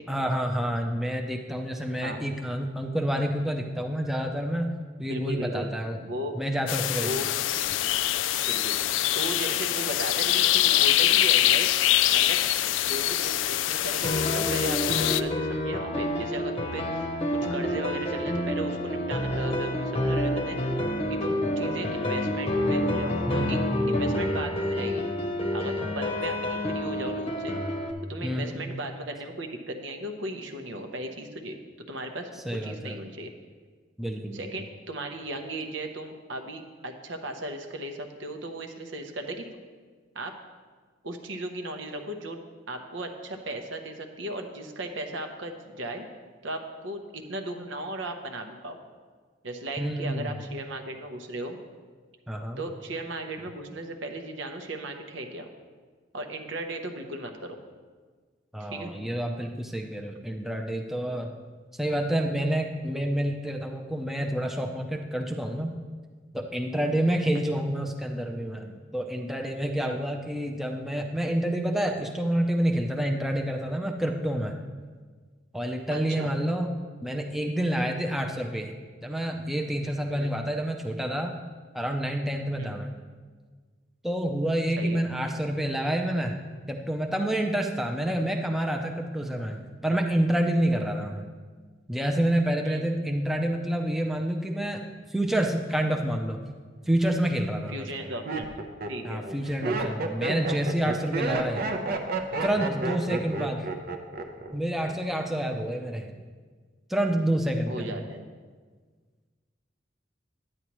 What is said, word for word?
हाँ हाँ हाँ, मैं देखता हूँ, जैसे मैं हाँ, एक अं, अंकुर वारिक को दिखता हूँ मैं ज्यादातर, मैं रील वही बिल्कुल बिल्कुल। बताता हूँ। वो मैं जाता हूँ उसको। वो बिल्कुल। तो वो जैसे वो बताता है, लेकिन उसमें बोलता भी है लाइक, मतलब जो तुम इतने सारे पैसे कमा, पहले अपनी ज़रूरतें समझे यहाँ पे। जैसे अगर तुम पे कुछ कर्जे वगैरह चल रहे हैं तो पहले उसको निपटाना ज़्यादा ज़रूरी समझ रहे कहते हैं कि तुम चीज़ें इन्वेस्टमेंट में हो जाओ, क्योंकि इन्वेस्टमेंट बाद में हो जाएगी। अगर तुम बल्क में अभी फ्री हो जाओ लोन से, तो तुम्हें हम्म। इन्वेस्टमेंट बाद में करने में कोई दिक्कत नहीं आएगी और कोई इशू नहीं होगा। पहली चीज़ तो ये, तो तुम्हारे पास वो सही चीज़ बात है। नहीं होनी चाहिए। बिल्कुल सेकंड, बिल्कुल। तुम्हारी यंग एज है, तुम अभी अच्छा खासा रिस्क ले सकते हो, तो वो इसलिए सजेस्ट करता है कि आप उस चीजों की नॉलेज रखो जो आपको अच्छा पैसा दे सकती है, और जिसका ही पैसा आपका जाए तो आपको इतना दुख ना हो और आप बना भी पाओ। जस्ट लाइक कि अगर आप हम्म। शेयर मार्केट में घुस रहे हो, हाँ हाँ। तो शेयर मार्केट में घुसने से पहले ये जानो शेयर मार्केट है क्या, और इंट्राडे तो बिल्कुल मत करो। ठीक है। हाँ, ये आप बिल्कुल सही कह रहे हो, इंट्राडे तो सही बात है। मैंने मैं मैं तेरे बताऊँ आपको, मैं थोड़ा स्टॉक मार्केट कर चुका हूँ ना, तो इंट्राडे में खेल चुका हूँ मैं उसके अंदर भी मैं। तो इंट्राडे में क्या हुआ कि जब मैं मैं इंट्राडे, पता है, स्टॉक मार्केट में नहीं खेलता था, इंट्राडे करता था मैं क्रिप्टो में। और लिटरली ये अच्छा। मान लो, मैंने एक दिन लगाए थे आठ सौ रुपये। जब मैं, ये तीन चार साल पहले की बात है, जब मैं छोटा था, अराउंड नाइन टेंथ में था हम्म। मैं। तो हुआ ये कि सही है। मैंने आठ सौ रुपये लगाए मैंने क्रिप्टो में। तब मुझे इंटरेस्ट था, मैंने मैं कमा रहा था क्रिप्टो से मैं, पर मैं इंट्राडे नहीं कर रहा था मैं। जैसे मैंने पहले पहले दिन इंट्राडे, मतलब ये मान लो कि मैं फ्यूचर्स काइंड ऑफ मान लो, फ्यूचर्स में खेल रहा था मैं फ्यूचर उसको। And option. ठीक हाँ, है। फ्यूचर एंड ऑप्शन में मैंने जैसे ही आठ सौ रुपये लगाए, तुरंत दो सेकंड बाद मेरे आठ सौ के आठ सौ गायब हो गए मेरे, तुरंत दो सेकंड के हो अंदर। जाता है।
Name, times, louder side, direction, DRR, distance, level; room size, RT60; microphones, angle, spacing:
voice 1, 0.1-4.7 5.0-6.0 6.3-7.1 23.3-24.0 24.3-24.4 28.2-28.6 32.4-33.0 34.0-34.4 49.8-50.3 52.3-52.6 58.5-61.3 61.8-65.7 66.3-74.6 75.5-76.7 77.0-78.8 79.0-81.4 81.7-82.9 84.0-86.4 86.7-91.2 91.9-96.4 96.9-98.1 99.0-101.7 102.4-103.7 104.5-106.2 106.9-107.9, right 1 dB, ahead, 2 dB, 0.5 m, -28 dB
voice 2, 5.1-5.7 6.0-6.4 7.0-7.7 8.4-11.8 12.1-12.4 12.9-20.6 21.1-23.6 23.9-25.0 25.5-27.6 28.1-31.6 31.9-33.3 34.3-39.5 40.1-40.3 41.0-42.4 42.7-46.1 46.4-48.8 49.4-51.6 52.6-55.5 56.1-57.5 58.7-58.9 67.5-67.6 69.8-70.0 75.9-76.3 80.1-80.3 82.5-82.8 84.8-85.0 92.6-92.9 97.7-98.5 98.9-99.2 107.7-108.2, right 1 dB, 80° right, 4 dB, 0.9 m, -36 dB
sound 1, 6.7-15.2, left 13 dB, 80° left, 0.3 m, -24 dB
sound 2, 14.0-27.9, left 1 dB, 30° left, 0.8 m, -28 dB
Laughter, 96.8-97.3 97.9-104.5 104.8-105.3, right 3 dB, 50° right, 0.7 m, -31 dB
9.8 x 9.7 x 3.0 m, 1.5 s
head